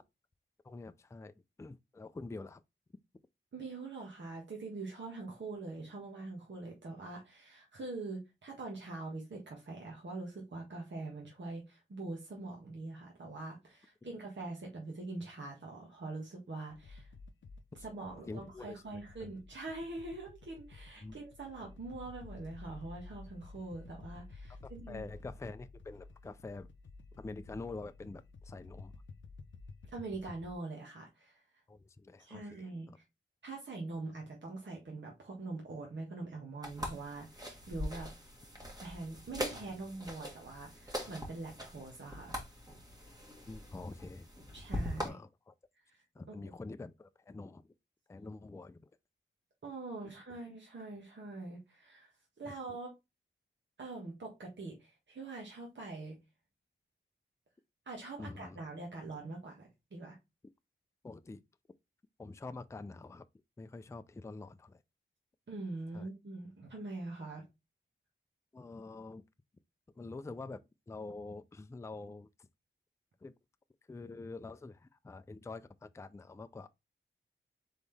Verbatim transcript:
พวกเนี้ยใช่ แล้วคุณบิวล่ะครับบิวเหรอคะจริงๆบิวชอบทั้งคู่เลยชอบมากๆทั้งคู่เลยแต่ว่าคือถ้าตอนเช้าบิวเสกกาแฟเพราะว่ารู้สึกว่ากาแฟมันช่วยบูสต์สมองดีค่ะแต่ว่ากินกาแฟเสร็จแล้วบิวจะกินชาต่อเพราะรู้สึกว่าสมองต้องคกินกล้วยใช่่อยไหมครับๆขึ้นใช่กินอืมกินสลับมั่วไปหมดเลยค่ะเพราะว่าชอบทั้งคู่แต่ว่าแล้วกาแฟจริงกาแฟนี่คือเป็นแบบกาแฟอเมริกาโน่หรือว่าแบบเป็นแบบใส่นมๆอเมริกาโน่เลยค่ะ นมใช่ไหมโอใช่ เคครับถ้าใส่นมอาจจะต้องใส่เป็นแบบพวกนมโอ๊ตไม่ก็นมแอลมอนด์เพราะว่าบิวแบบแพ้ไม่ได้แพ้นมวัวแต่ว่าเหมือนเป็นแลคโตสอะค่ะอืมโอเคใช่อ่าพอจะอ่ามันมีคนที่แบบเออแพ้นมแพ้นมวัวอยู่เหมือนกันเออใช่ใช่ใช่แล้วเอ่อปกติพี่ว่าชอบไปอ่ะชอบอือากาศหนาวหรืออากาศร้อนมากกว่ากันดีกว่าปกติผมชอบอากาศหนาวครับไม่ค่อยชอบที่ร้อนๆเท่าไหร่อืมใช่อืมทำไมอะคะเออมันรู้สึกว่าแบบเราเราคือคือเรารู้สึกอ่า enjoy กับอากาศหนาวมากกว่า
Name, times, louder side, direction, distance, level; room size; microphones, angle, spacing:
voice 1, 0.6-2.6 14.0-14.1 18.2-19.3 21.0-21.2 24.9-26.7 27.2-28.9 31.7-33.0 43.5-44.3 45.0-45.5 46.1-47.6 48.1-48.9 58.2-58.6 61.0-61.4 62.2-63.3 63.6-64.8 65.9-66.1 68.5-69.2 70.0-72.5 73.2-73.3 73.9-76.7, left 3 dB, 15° left, 0.4 m, -46 dB
voice 2, 3.5-17.1 17.7-25.1 29.9-31.4 32.2-33.0 33.4-38.1 38.8-42.3 44.5-45.2 45.9-46.4 49.6-52.1 52.4-52.9 53.8-56.2 57.8-60.2 65.5-67.4, right 3 dB, 60° right, 1.5 m, -44 dB
sound 1, 16.7-30.5, left 3 dB, 65° left, 0.6 m, -53 dB
sound 2, 36.6-45.1, equal, 20° right, 1.5 m, -42 dB
4.0 x 3.7 x 3.3 m
cardioid pair, 55°, 21 cm